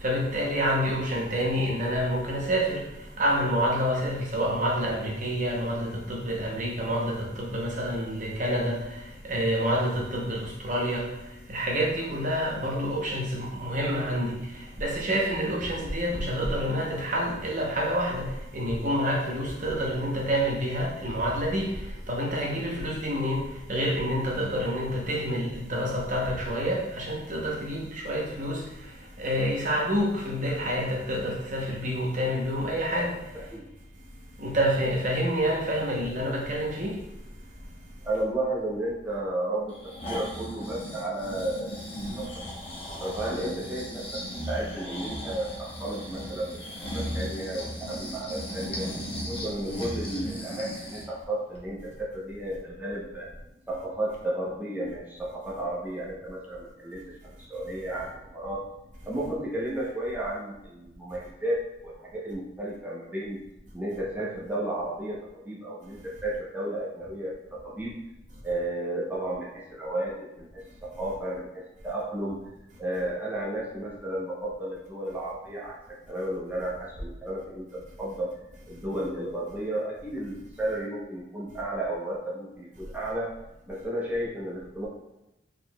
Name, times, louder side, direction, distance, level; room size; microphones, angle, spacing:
voice 1, 0.0-2.8 3.2-11.2 11.5-28.7 29.2-33.2 34.4-37.0, equal, 45° right, 0.8 m, -28 dB
voice 2, 33.3-33.7 38.0-39.7 40.1-41.8 42.2-42.4 43.0-46.6 46.9-48.9 49.3-53.3 53.7-58.6 59.1-63.4 63.7-65.2 65.4-67.3 67.6-67.9 68.4-70.5 70.8-72.4 72.8-78.3 78.7-83.3 83.7-84.9, right 1 dB, 10° right, 0.7 m, -33 dB
Breathing, 39.7-51.1 51.6-51.7, equal, 30° left, 0.9 m, -36 dB
4.7 x 3.8 x 2.2 m
head